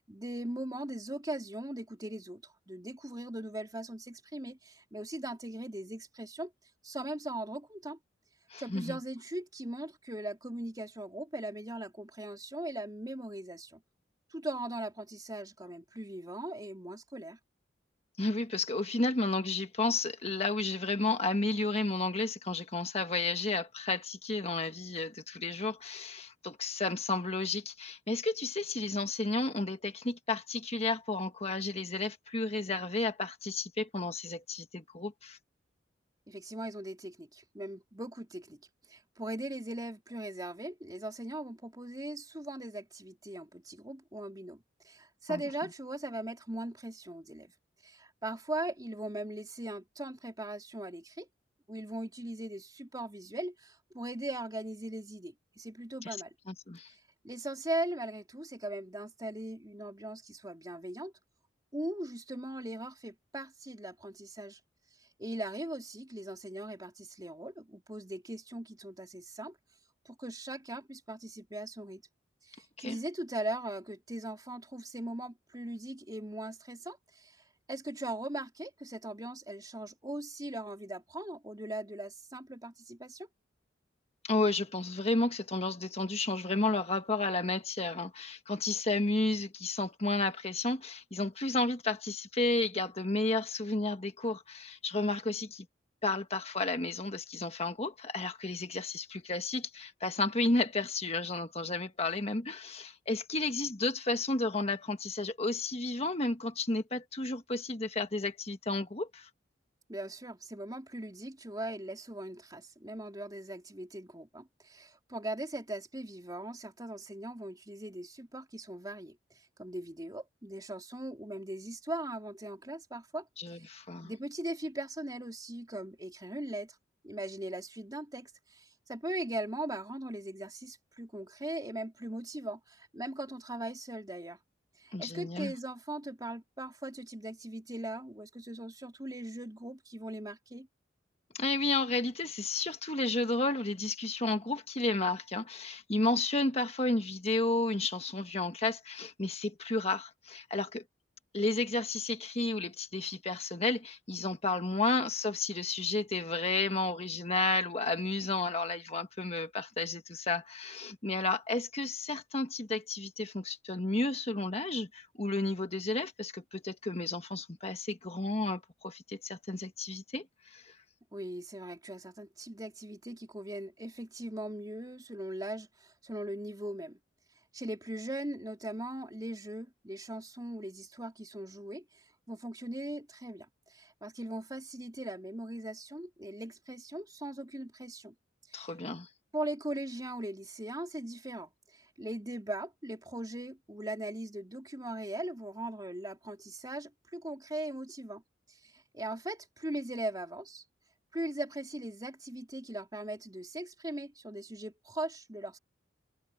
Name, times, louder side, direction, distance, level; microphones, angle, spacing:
voice 1, 0.0-6.5 6.8-8.0 8.6-13.8 14.3-17.4 36.3-38.6 38.9-47.5 47.8-51.3 51.7-56.3 57.2-61.1 61.7-64.6 65.2-69.6 70.0-72.0 72.4-83.3 109.9-123.3 123.5-123.7 124.0-126.8 127.0-134.4 134.8-140.7 171.1-177.0 177.5-188.1 188.5-188.7 189.3-198.2 198.5-200.6 201.1-205.6, right 1 dB, 20° right, 3.3 m, -40 dB
voice 2, 8.5-9.0 18.2-35.4 45.3-45.4 56.0-56.2 56.5-56.9 72.8-73.0 84.2-95.6 96.0-109.3 123.4-124.1 134.9-135.5 141.3-150.8 151.3-170.8 188.5-189.1, left 3 dB, 35° left, 1.4 m, -32 dB
head